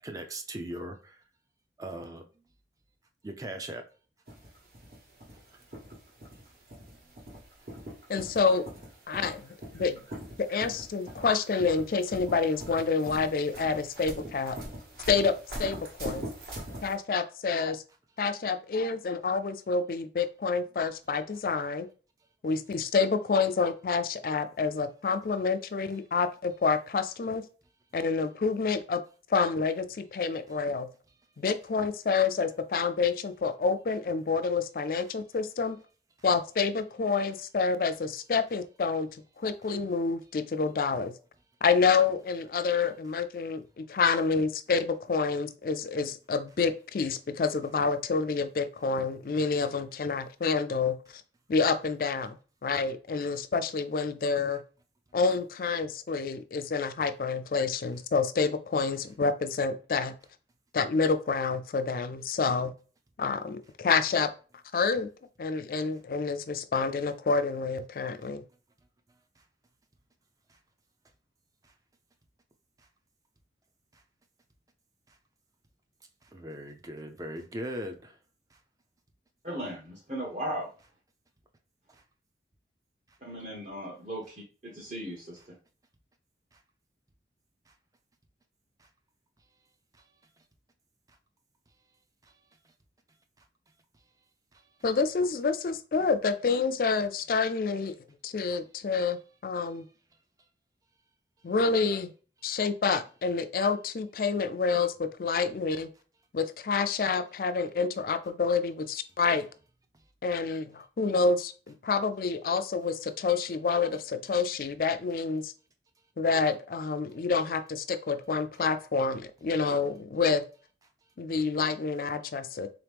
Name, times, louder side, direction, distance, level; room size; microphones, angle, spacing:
voice 1, 0.0-1.2 1.8-2.3 3.2-3.9 69.4-69.5 70.5-70.6 71.6-71.7 72.8-72.9 73.9-74.0 75.1-75.2 76.2-78.2 78.5-78.6 81.9-82.0 86.5-86.6 87.7-87.8 88.8-88.9 89.9-90.1 92.2-92.4 94.5-94.7, right 1 dB, 20° right, 0.4 m, -40 dB
sound 1, 4.3-16.9, right 1 dB, 55° right, 1.2 m, -43 dB
voice 2, 8.1-8.7 9.1-10.0 10.4-14.6 15.1-16.3 16.8-17.8 18.2-21.9 22.4-27.5 27.9-29.0 29.3-30.9 31.4-35.8 36.2-39.1 39.4-41.1 41.6-51.0 51.5-52.4 52.6-54.6 55.1-60.2 60.7-62.7 63.2-64.3 64.7-65.1 65.4-68.4 94.8-98.0 98.2-99.2 99.4-99.9 101.4-102.1 102.4-105.9 106.3-109.5 110.2-115.5 116.2-120.4 121.2-122.7, left 4 dB, 55° left, 0.4 m, -28 dB
voice 3, 79.4-80.7 83.2-85.4, right 1 dB, 40° right, 0.9 m, -37 dB
3.9 x 2.9 x 3.3 m
head